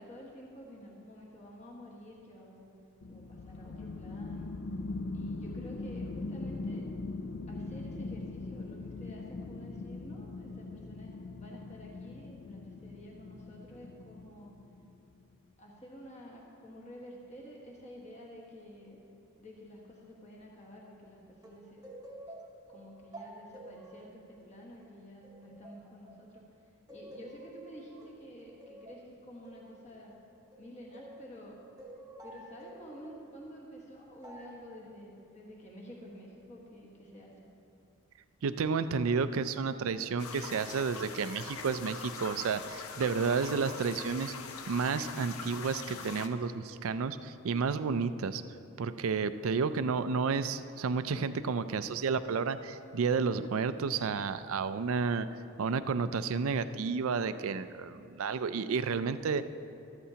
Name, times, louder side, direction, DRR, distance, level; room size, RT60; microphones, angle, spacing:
voice 1, 0.0-2.7 3.1-4.5 5.1-6.8 7.5-14.6 15.6-19.0 19.4-21.8 22.7-26.4 26.9-30.1 30.6-31.6 32.2-37.5, equal, 30° left, -2 dB, 1.4 m, -50 dB
sound 1, 3.0-15.1, left 3 dB, 50° left, 0.4 m, -41 dB
sound 2, 21.4-26.4 26.9-31.2 31.8-33.2 34.2-34.7, right 1 dB, 15° right, 0.8 m, -50 dB
voice 2, 38.4-44.3 44.7-48.4 48.8-55.3 55.6-59.5, right 5 dB, 70° right, 12 dB, 0.4 m, -31 dB
sound 3, 40.2-46.3, left 5 dB, 80° left, 0.7 m, -43 dB
14.0 x 13.0 x 2.8 m, 2.6 s
head